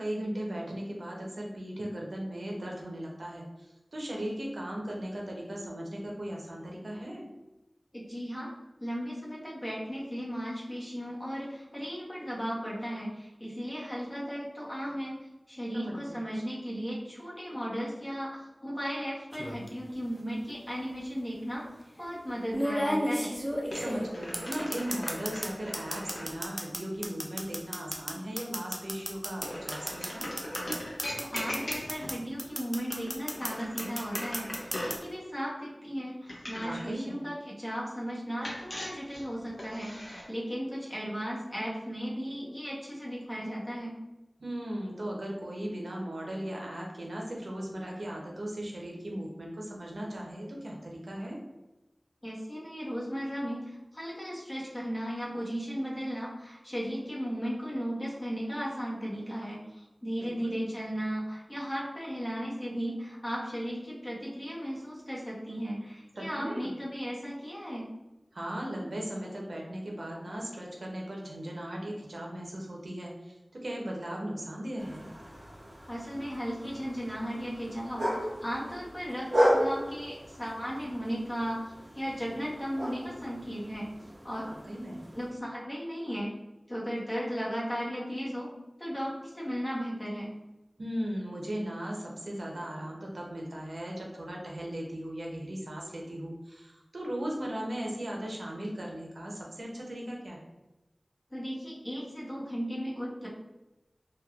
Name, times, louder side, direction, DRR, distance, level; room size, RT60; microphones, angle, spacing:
voice 1, 0.0-3.4 3.9-7.2 15.7-16.2 23.7-30.3 36.6-37.2 44.4-51.4 60.2-60.6 66.1-66.7 68.3-75.1 84.4-85.0 90.8-100.4, right 1 dB, 80° right, -1 dB, 0.6 m, -37 dB
voice 2, 7.9-8.5 8.8-15.1 15.5-21.6 22.0-23.3 31.1-43.9 52.2-67.9 75.9-78.1 78.4-81.6 81.9-83.9 84.2-84.5 85.1-86.3 86.7-88.5 88.8-90.3 101.3-103.3, equal, 30° left, -5 dB, 0.8 m, -36 dB
sound 1, 19.3-19.7 20.9-21.0 22.5-25.5 25.7-32.1 32.4-33.5 33.8-34.9, equal, ahead, 0.4 m, -32 dB
sound 2, 23.7-26.3 29.4-32.2 32.8-35.0 36.3-36.9 38.4-40.3, left 1 dB, 65° left, 0.7 m, -39 dB
sound 3, 74.8-85.3, equal, 55° right, 1.1 m, -34 dB
3.0 x 2.2 x 2.3 m, 1.0 s
wide cardioid pair, 60°, 0 cm